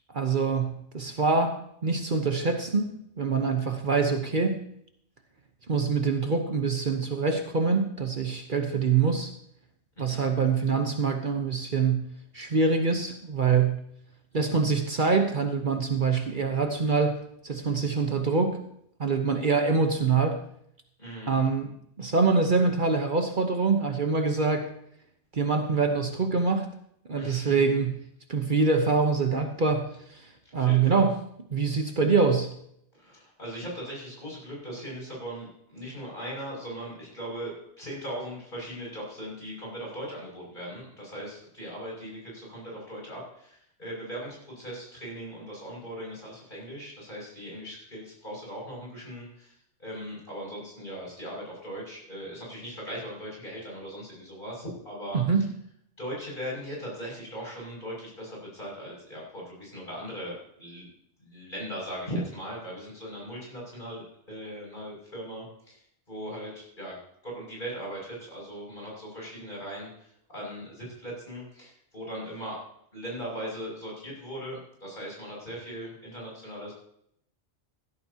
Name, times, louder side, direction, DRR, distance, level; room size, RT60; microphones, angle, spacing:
voice 1, 0.1-4.6 5.7-9.3 10.0-12.1 12.3-13.8 14.3-18.6 19.0-20.4 21.3-24.7 25.3-26.7 27.1-27.9 28.3-31.2 31.5-32.5 55.1-55.4, right 4 dB, 50° right, 5 dB, 1.1 m, -25 dB
voice 2, 10.0-10.3 21.0-21.4 27.2-27.6 30.6-31.0 32.9-49.5 49.8-55.2 56.0-60.9 61.2-65.8 66.1-67.0 67.2-72.6 72.9-76.7, equal, 45° left, -3 dB, 6.7 m, -39 dB
16.5 x 13.0 x 2.8 m, 0.70 s
omnidirectional pair, 1.1 m